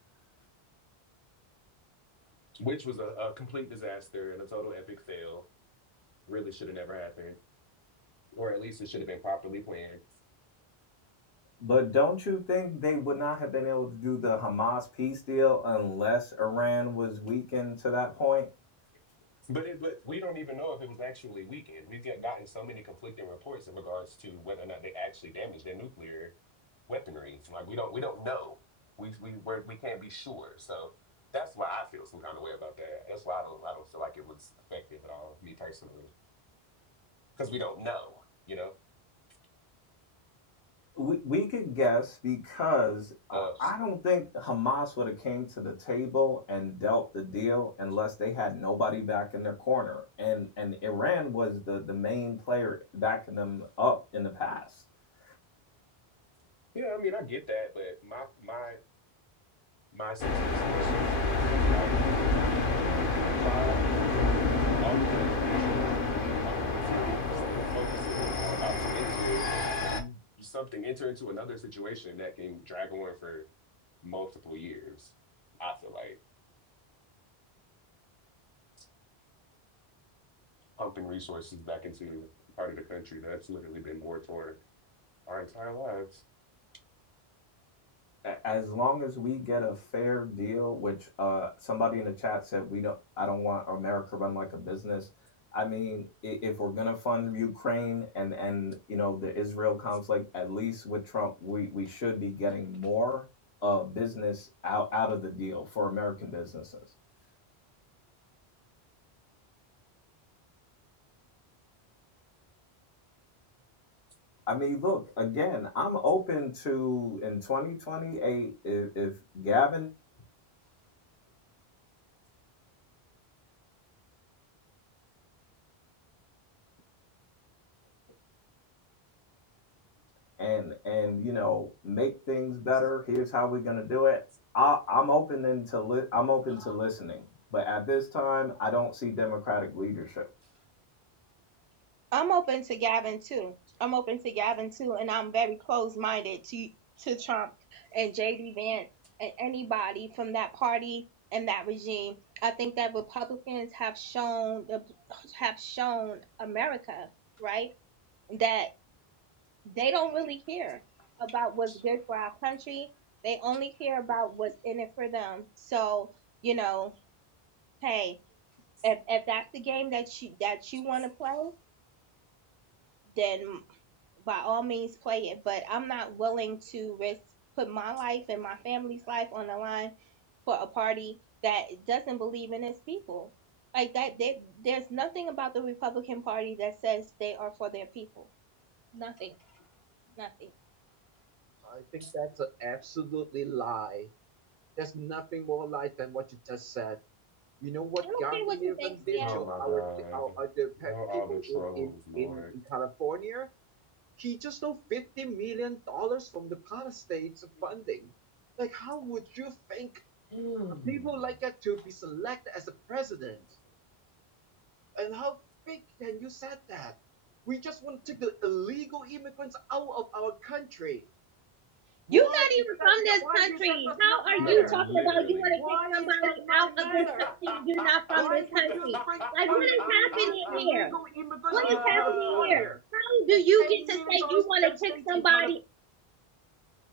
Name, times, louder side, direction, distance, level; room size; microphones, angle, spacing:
voice 1, 2.6-5.4 6.3-7.4 8.4-10.0 19.5-26.3 26.9-28.6 29.0-30.9 31.3-36.1 37.4-38.7 43.3-43.7 56.7-58.8 59.9-61.2 61.7-62.0 63.4-63.8 64.8-73.4 74.0-75.1 75.6-76.1 80.8-82.3 82.6-84.5 85.3-86.2 136.6-136.8 161.7-161.8 170.9-171.0 189.5-189.6 192.0-192.1 199.2-200.3 200.8-202.5 210.3-211.1 224.4-225.5 227.2-228.2 228.7-230.6 231.5-232.7, left 1 dB, 35° left, 0.6 m, -38 dB
voice 2, 11.6-18.5 41.0-54.6 88.2-95.1 95.5-103.2 103.6-106.8 114.5-119.9 130.4-134.2 134.5-137.2 137.5-140.3, left 3 dB, 80° left, 1.4 m, -30 dB
sound 1, 60.2-70.0, left 3 dB, 60° left, 1.0 m, -28 dB
voice 3, 142.1-143.5 143.8-146.7 147.0-148.9 149.2-151.0 151.3-157.1 157.4-157.7 158.3-158.7 159.7-160.8 161.2-162.9 163.2-166.1 166.4-166.9 167.8-168.2 168.8-171.5 173.2-173.6 174.3-177.2 177.6-179.9 180.5-181.2 181.4-183.3 183.7-188.2 188.9-189.4 190.2-190.5 198.0-199.4 222.1-227.1 227.4-229.0 229.3-231.0 231.5-232.6 232.9-235.6, right 8 dB, 85° right, 0.9 m, -29 dB
voice 4, 191.6-194.1 194.8-197.0 197.6-199.8 200.1-203.5 204.2-208.1 208.6-209.9 210.8-213.4 214.9-215.3 215.7-216.9 217.5-221.0 222.1-222.5 222.8-222.9 223.2-224.8 225.6-227.3 228.2-232.8 233.3-235.6, right 7 dB, 60° right, 0.6 m, -35 dB
4.2 x 2.4 x 4.3 m
omnidirectional pair, 1.0 m